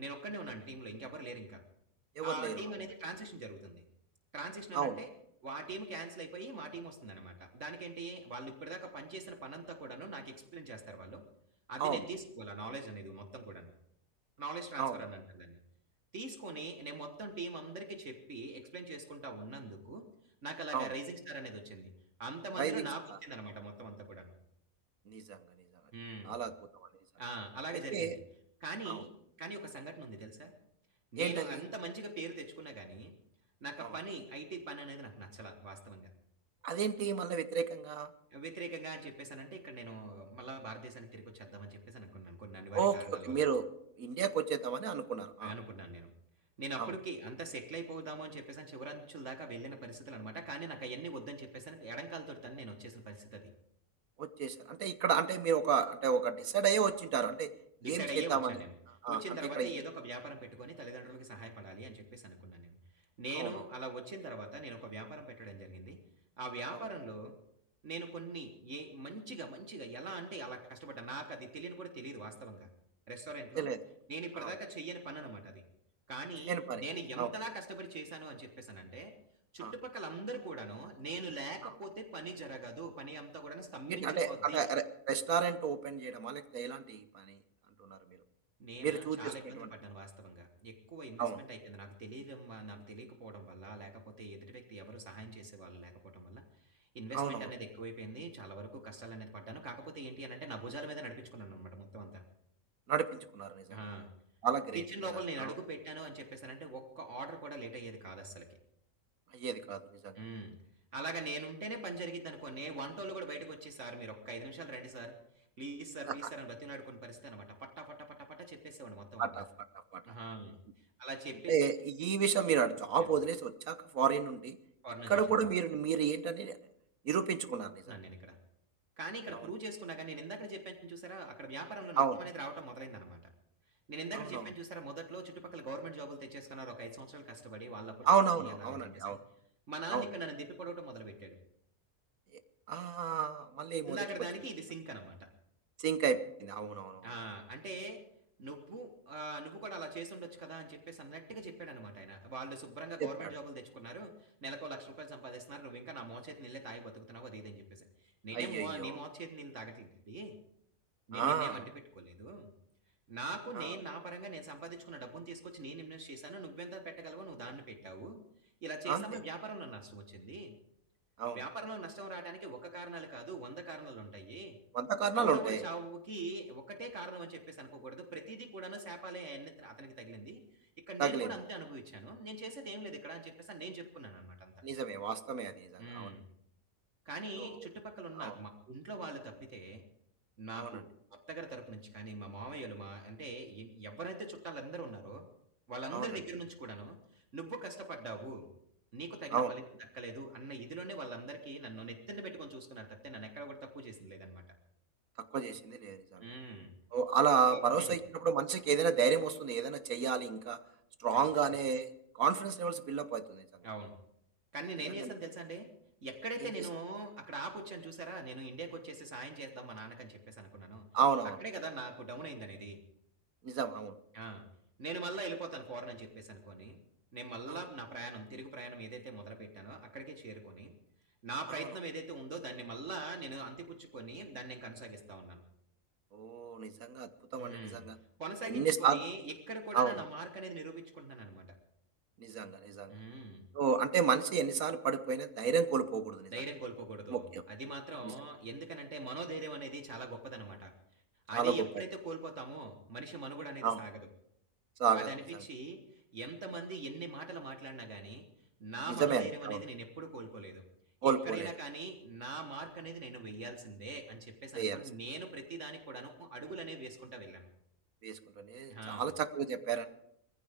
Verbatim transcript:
నేనొక్కడినే ఉన్నాను టీమ్‌లో ఇంకెవ్వరు లేరింకా. ఆ ఎవరు లేరు. టీమ్ అనేది ట్రాన్సిషన్ జరుగుతుంది. ట్రాన్సిషన్ అవును. అనంటే వా టీమ్ క్యాన్సిల్ అయిపోయి మా టీమ్ వస్తుందనమాట. దానికేంటి వాళ్ళు ఇప్పటిదాకా పనిచేసిన పనంతా కూడాను నాకు ఎక్స్‌ప్లెయిన్ చేస్తారు వాళ్ళు. అది నేను అవును. తీసుకోవాలి నాలెడ్జ్ అనేది మొత్తం కూడాను. నాలెడ్జ్ ట్రాన్స్‌ఫర్ అవును. అని అంటారు దాన్ని. తీసుకొని నేను మొత్తం టీమ్ అందరికి చెప్పి ఎక్స్‌ప్లెయిన్ చేసుకుంటా ఉన్నందుకు నాకలాగా అవును. Rising star అనేదొచ్చింది. అంతమందిలో rising star. నాకొచ్చిందనమాట మొత్తం అంతా కూడాను. నిజంగా. నిజంగా. హ్మ్. చాలా అద్భుతమండి ఆ! నిజంగా. అలాగే అయితే జరిగింది. కానీ, అవును. కానీ ఒక సంఘటన ఉంది తెలుసా? నేను ఏంటది? అంత మంచిగా పేరు తెచ్చుకున్నా గాని, నాకా అవును. పని ఐటీ పననేది నాకు నచ్చల వాస్తవంగా. అదేంటి మళ్ళా వ్యతిరేకంగా? వ్యతిరేకంగా అని చెప్పేసనంటే ఇక్కడ నేను మళ్ళా భారతదేశానికి తిరిగొచ్చేద్దాం అని చెప్పేసి అనుకున్నాను కొన్ని అనివార్య ఓకే. కారణాల ఓకే. వల్ల. మీరు ఇండియాకొచ్చేద్దామని అనుకున్నారు. ఆ! అనుకున్నాను నేను. అవును. నేనప్పటికి అంతా సెటిల్ అయిపోదాము అని చెప్పేసని చివరంచుల దాకా వెళ్ళిన పరిస్థితులనమాట. కానీ నాకయన్నీ వద్దని చెప్పేసని ఎడం కాలుతోటి తన్ని నేనొచ్చేసిన పరిస్థితది. వచ్చేసారు. అంటే ఇక్కడ అంటే మీరు ఒక అంటే ఒక డిసైడ్ అయ్యే వచ్చింటారు. అంటే ఏం డిసైడ్ అయ్యే వచ్చాను చేద్దామని? నేను. ఆ! వచ్చిన అంటే ఇక్కడ తర్వాత ఏదో ఒక వ్యాపారం పెట్టుకొని తల్లిదండ్రులకి సహాయపడాలి అని చెప్పేసి అనుకున్నాను నేను. నేను అవును. అలా వచ్చిన తర్వాత నేనొక వ్యాపారం పెట్టడం జరిగింది. ఆ అవును. వ్యాపారంలో నేను కొన్ని ఏ మంచిగా, మంచిగా ఎలా అంటే అలా కష్టపడ్డా. నాకది తెలియని కూడా తెలీదు వాస్తవంగా. రెస్టారెంట్‌లో తెలియదు. అవును. నేనిప్పటిదాకా చెయ్యని పననమాట అది. కానీ చేయని పని. నేను అవును. ఎంతలా కష్టపడి చేశాను అని చెప్పేసనంటే, ఆ! చుట్టుపక్కల అందరూ కూడాను నేను ఆ! లేకపోతే పని జరగదు. పని అంతా కూడాను ఏంటి అంటే, అంటే స్తంభించిపోద్ది. రె రెస్టారెంట్ ఓపెన్ చేయడమా? లేకపోతే ఎలాంటి పని అంటున్నారు మీరు? నేను మీరు చూజ్ చాలా ఇబ్బంది చేసుకునేటువంటి పడ్డాను వాస్తవంగా. ఎక్కువ అవును. ఇన్వెస్ట్‌మెంట్ అయిపోయింది. నాకు తెలియడం వ నాకు తెలియకపోవడం వల్ల, లేకపోతే ఎదుటి వ్యక్తి ఎవరు సహాయం చేసేవాళ్ళు లేకపోవడం వల్ల, ఇన్వెస్ట్‌మెంట్ అవునవును. అనేది ఎక్కువైపోయింది. చాలా వరకు కష్టాలనేది పడ్డాను. కాకపోతే ఏంటి అనంటే, నా భుజాల మీద నడిపించుకున్నాననమాట మొత్తం అంతా. నడిపించుకున్నారు ఆ! నిజంగా. చాలా గ్రేట్ కిచెన్ లోపల నిజంగా. నేను ఆ! అడుగు పెట్టాను అని చెప్పేసనంటే, ఒక్క ఆర్డర్ కూడా లేట్ అయ్యేది కాదస్సలకి. అయ్యేది కాదు నిజంగా. హ్మ్. అలాగా నేనుంటేనే పని జరిగిద్దనుకోండి. వంటోళ్ళు గూడా బయటకొచ్చి, "సార్ మీరొక్క ఐదు నిమిషాలు రండి sir. Please sir, please sir" అని బతిమిలాడుకునే పరిస్థితనమాట. పట్టా, పట్టా, పట్టా, పట్టా చెప్పేసేవాడిని మొత్తం అంతా. పటా, పటా, పటా. ఆహా! అలా అంటే చెప్పేసి ఈ విషయం మీరు అటు జాబ్ వదిలేసి వచ్చాక ఫారిన్ నుండి, ఫారిన్ ఇక్కడ కూడా వచ్చేసాను. మీరు మీరు ఏంటని నిరూపించుకున్నారు నిజంగా. నేనిక్కడ. కానీ ఇక్కడ అవును. ప్రూవ్ చేసుకున్నా గాని నేనిందాకడ చెప్పాను చూసారా? అక్కడ వ్యాపారంలో అవును. నష్టమనేది రావటం మొదలైందనమాట. నేనిందాకడ చెప్పాను అవునవును. చూసారా? మొదట్లో చుట్టుపక్కల గవర్నమెంట్ జాబులు తెచ్చేసుకున్నారు. ఒక ఐదు సంవత్సరాలు కష్టపడి వాళ్ళప్పుడు అవునవును. చెయ్యాలా అని అవునండి. చెప్పేసని. అవును. మా నాన్న అవును. ఇక్కడ నన్ను దెప్పి పొడవటం మొదలుపెట్టాడు. ఎ ఆ! మళ్ళీ ఇందాకడ దానికి మొదటికొచ్చేసారు. ఇది సింక్ అనమాట. సింక్ అయిపోయింది. అవునవునవును. ఆ! అంటే నువ్వు ఆహ్, నువ్వు కూడా అలా చేసుండొచ్చు కదా! అని చెప్పేసి అన్నట్టుగా చెప్పాడనమాట ఆయన. వాళ్ళు శుభ్రంగా గవర్నమెంట్ చెప్పాడు. జాబులు తెచ్చుకున్నారు. నెలకో ఒక లక్ష రూపాయలు సంపాదిస్తున్నారు. నువ్వింకా నా మోచేతి నీళ్ళే తాగి బతుకుతున్నావు అది ఇది అని చెప్పేసి. నేనేం మో అయ్యయ్యో! నీ మోచేతి నీళ్ళు తాగట్లేదండి. నేను నిన్నేం ఆ! అడ్డు పెట్టుకోలేదు. నాకు ఆ! నేను నా పరంగా నేను సంపాదించుకున్న డబ్బుని తీసుకొచ్చి నేను ఇన్వెస్ట్ చేశాను. నువ్వెంత పెట్టగలవో నువ్వు దాన్ని పెట్టావు. ఇలా అంతే. చేసినప్పుడు వ్యాపారంలో నష్టమొచ్చింది. అవును. వ్యాపారంలో నష్టం రావడానికి ఒక కారణాలు కాదు, వంద కారణాలుంటాయి. వంద కౌరవుల కారణాలుంటాయి. చావుకి ఒకటే కారణం అని చెప్పేసి అనుకోకూడదు. ప్రతీదీ కూడాను శాపాలే అయన్నీ అతనికి తగిలింది. ఇక్కడ నేను కూడా తగిలింది. అంతే అనుభవించాను. నేను చేసేది ఏం లేదు ఇక్కడ అని చెప్పేసి నేను చెప్పుకున్నాననమాట అంతా. నిజమే. వాస్తవమే అది నిజంగా. హ్మ్. అవును. కానీ సో చుట్టుపక్కలున్న అవును. మా ఇంట్లో వాళ్ళు తప్పితే, నాకు అవునండి. అత్తగారి తరపు నుంచి కానీ, మా మామయ్యోళ్ళు మా అంటే ఎ ఎవరైతే చుట్టాలందరూ ఉన్నారో, వాళ్ళందరి అవునండి. దగ్గర నుంచి కూడాను, "నువ్వు కష్టపడ్డావు. నీకు తగిన అవును. ఫలితం దక్కలేదు" అన్న ఇదిలోనే వాళ్ళందరికీ నన్ను నెత్తిన పెట్టుకొని చూసుకున్నారు తప్పితే, నన్నెక్కడ కూడా తక్కువ చేసింది లేదనమాట. తక్కువ చేసింది లేదు నిజంగా. హ్మ్. ఓహ్! అలా భరోసా ఓకే. ఇచ్చినప్పుడు మనిషికి ఏదైనా ధైర్యం వస్తుంది. ఏదైనా చెయ్యాలి ఇంకా స్ట్రాంగ్‌గానే ఖచ్చితంగా. కాన్ఫిడెన్స్ లెవెల్స్ బిల్డప్ అవుతుంది నిజంగా. అవును. కానీ నేనేం నిజంగా చేశానో తెలుసా అండి? ఎక్కడైతే ఏం నేను చేశారు? అక్కడ ఆపొచ్చాను చూసారా? నేను ఇండియాకొచ్చేసి సాయం చేద్దాం మా నాన్నకని చెప్పేసి అనుకున్నానో, అవునవును. అక్కడే కదా నాకు డౌన్ అయిందనేది. నిజం. అవును. ఆ! నేను మళ్ళా ఎళ్ళిపోతాను ఫారెన్ అని చెప్పేసి అనుకోని, నేను మళ్ళా అవును. నా ప్రయాణం తిరుగు ప్రయాణం ఏదైతే మొదలుపెట్టానో అక్కడికే చేరుకొని, నా అవును. ప్రయత్నం ఏదైతే ఉందో దాన్ని మళ్ళా నేను అంతిపుచ్చుకొని దాన్ని నేను కొనసాగిస్తా ఉన్నాను. ఓహ్! నిజంగా అద్భుతమండి హ్మ్. నిజంగా. ఎన్ని కొనసాగించుకొని సార్లు ఇక్కడ కూడా అవును. నా మార్క్ అనేది నిరూపించుకుంటున్నాననమాట. నిజంగా. నిజంగా. హ్మ్. సో, అంటే మనిషి ఎన్ని సార్లు పడిపోయినా ధైర్యం కోల్పోకూడదు నిజంగా. ధైర్యం కోల్పోకూడదు. ముఖ్యం. అది మాత్రం నిజంగా. ఎందుకనంటే మనోధైర్యం అనేది చాలా గొప్పదనమాట. చాలా అది గొప్పది. ఎప్పుడైతే కోల్పోతామో మనిషి మనుగడ అనేది అవును. సాగదు. సాగదు నిజంగా. అదనిపిచ్చి ఎంతమంది ఎన్ని మాటలు మాట్లాడినా గాని, నా నిజమే అండి. మనోధైర్యం అనేది అవును. నేనెప్పుడు కోల్పోలేదు. ఎక్కడైనా కోల్పోలేదు. కానీ నా మార్క్ అనేది నేను వెయ్యాల్సిందే అని చెప్పేసి అనుకోని, చేయాల్సింది. నేను ప్రతి దానికి కూడాను అడుగులనేవి వేసుకుంటా వెళ్ళాను. వేసుకుంటూనే ఆ! చాలా చక్కగా చెప్పారండి.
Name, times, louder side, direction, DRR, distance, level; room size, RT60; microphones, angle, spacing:
voice 1, 0.0-1.6 2.2-3.8 4.3-5.1 5.4-11.2 11.7-13.7 14.4-15.6 16.1-20.0 20.4-21.9 22.2-24.3 25.9-26.4 27.2-28.2 28.6-29.1 29.4-30.5 31.1-33.1 33.6-36.1 38.3-43.4 45.4-46.1 46.6-53.5 57.8-58.7 59.1-62.8 63.2-66.0 66.4-67.3 67.8-72.7 73.1-73.7 74.1-75.6 76.1-79.1 79.5-84.6 88.6-96.4 96.7-102.2 103.7-104.1 104.9-108.5 110.1-110.6 110.9-119.3 120.0-120.6 121.0-121.5 122.4-122.5 123.0-123.1 124.8-125.1 127.9-128.4 129.0-133.2 133.9-138.1 138.3-139.2 139.7-141.4 143.8-145.2 147.0-148.0 148.4-160.4 161.1-161.6 161.9-162.5 163.1-168.2 168.6-170.5 171.3-174.6 175.1-180.4 180.9-184.5 185.8-186.2 187.1-189.8 190.4-190.8 191.3-195.2 195.7-198.5 198.9-199.6 199.9-204.4 206.2-206.7 207.5-207.9 213.6-213.9 214.5-215.7 216.0-220.8 221.4-222.8 224.1-224.4 224.8-226.8 227.1-230.7 231.2-235.4 237.4-237.9 238.2-241.5 242.9-243.5 246.3-250.7 251.3-254.0 254.9-258.2 258.6-260.6 261.0-267.5 268.7-269.1, right 3 dB, 60° right, 5 dB, 1.7 m, -43 dB
voice 2, 2.2-2.6 4.7-5.0 11.8-12.0 14.8-15.0 20.7-20.9 22.6-22.9 25.1-25.4 26.2-26.9 27.9-28.1 28.9-29.0 31.2-31.6 33.8-33.9 36.6-38.1 42.7-43.7 44.0-45.5 46.8-46.9 54.2-57.5 57.8-58.0 58.3-58.6 59.0-59.2 59.5-59.7 63.3-63.5 73.6-73.8 74.4-74.5 76.5-76.8 77.2-77.3 79.6-79.7 81.6-81.7 83.9-87.4 87.8-88.2 88.8-89.7 91.2-91.4 97.1-97.5 102.9-103.8 104.4-104.8 105.4-105.5 109.3-110.2 119.2-119.5 119.9-120.0 121.5-124.6 125.1-126.6 127.0-128.0 132.0-132.2 134.1-134.5 138.0-139.2 139.9-140.1 142.7-144.0 145.8-147.1 153.0-153.3 158.3-159.0 161.1-161.6 163.6-163.7 168.9-169.0 171.2-171.4 174.7-175.6 181.0-181.3 184.6-186.2 187.4-187.5 188.2-188.3 190.5-190.8 195.9-196.1 199.3-199.5 205.3-206.2 206.9-210.6 211.0-211.9 212.2-213.6 215.0-215.1 216.4-216.6 220.9-221.4 223.4-224.0 227.5-227.6 236.1-238.0 238.5-239.0 239.7-240.0 242.2-242.9 243.5-246.3 247.1-247.4 248.0-248.1 251.3-251.7 253.6-253.8 254.8-255.1 258.9-259.6 261.0-261.5 264.5-264.8 268.0-269.9, right 7 dB, 90° right, 12 dB, 1.4 m, -32 dB
21.0 x 15.0 x 3.5 m, 0.72 s
omnidirectional pair, 1.4 m